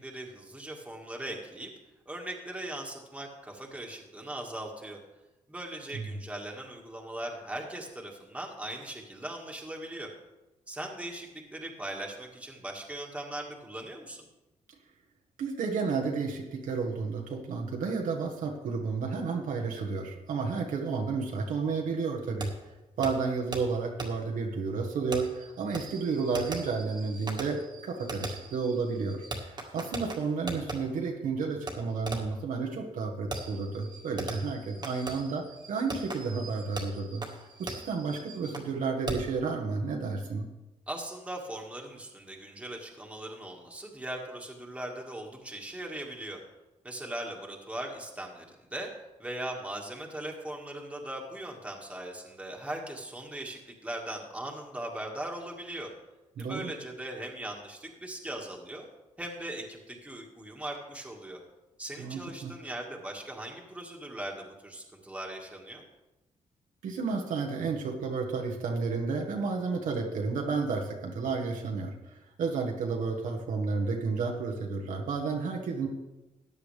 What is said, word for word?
Örnekleri hızlıca formlara ekleyip örneklere yansıtmak kafa karışıklığını azaltıyor. Böylece güncellenen uygulamalar herkes tarafından aynı şekilde anlaşılabiliyor. Sen değişiklikleri paylaşmak için başka yöntemler de kullanıyor musun? Biz de genelde değişiklikler olduğunda toplantıda ya da WhatsApp grubunda hemen paylaşılıyor. Ama herkes o anda müsait olmayabiliyor tabii. Bazen yazılı olarak duvarda bir duyuru asılıyor ama eski duyurular güncellendiğinde kafa karışıklığı olabiliyor. Aslında formların üstünde direkt güncel açıklamaların olması bence çok daha pratik olurdu. Böylece herkes aynı anda ve aynı şekilde haberdar olurdu. Bu sistem başka prosedürlerde de işe yarar mı? Ne dersin? Aslında formların üstünde güncel açıklamaların olması diğer prosedürlerde de oldukça işe yarayabiliyor. Mesela laboratuvar istemlerinde veya malzeme talep formlarında da bu yöntem sayesinde herkes son değişikliklerden anında haberdar olabiliyor. Doğru. Böylece de hem yanlışlık riski azalıyor hem de ekipteki uyum artmış oluyor. Senin çalıştığın yerde başka hangi prosedürlerde bu tür sıkıntılar yaşanıyor? Bizim hastanede en çok laboratuvar istemlerinde ve malzeme taleplerinde benzer sıkıntılar yaşanıyor. Özellikle laboratuvar formlarında güncel prosedürler bazen herkesin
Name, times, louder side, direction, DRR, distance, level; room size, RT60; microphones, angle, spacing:
voice 1, 0.0-1.7 2.1-5.0 5.5-10.1 10.7-14.3 40.9-46.4 46.8-48.9 49.2-55.9 56.4-58.9 59.2-61.4 61.8-65.8, right 1 dB, 10° right, 0 dB, 2.0 m, -39 dB
voice 2, 15.4-22.5 23.0-35.4 35.7-37.2 37.6-40.5 56.4-56.7 62.0-62.5 66.8-71.9 72.4-75.9, right 4 dB, 80° right, 1 dB, 1.5 m, -31 dB
Fireworks, 22.4-22.5 23.0-23.1 23.5-23.6 24.0-24.1 25.1-30.8 31.7-31.8 32.1-32.4 33.3-38.7 39.1-39.4, right 2 dB, 30° right, 1.8 m, -40 dB
14.0 x 9.4 x 3.5 m, 1.0 s
cardioid pair, 95°, 13 cm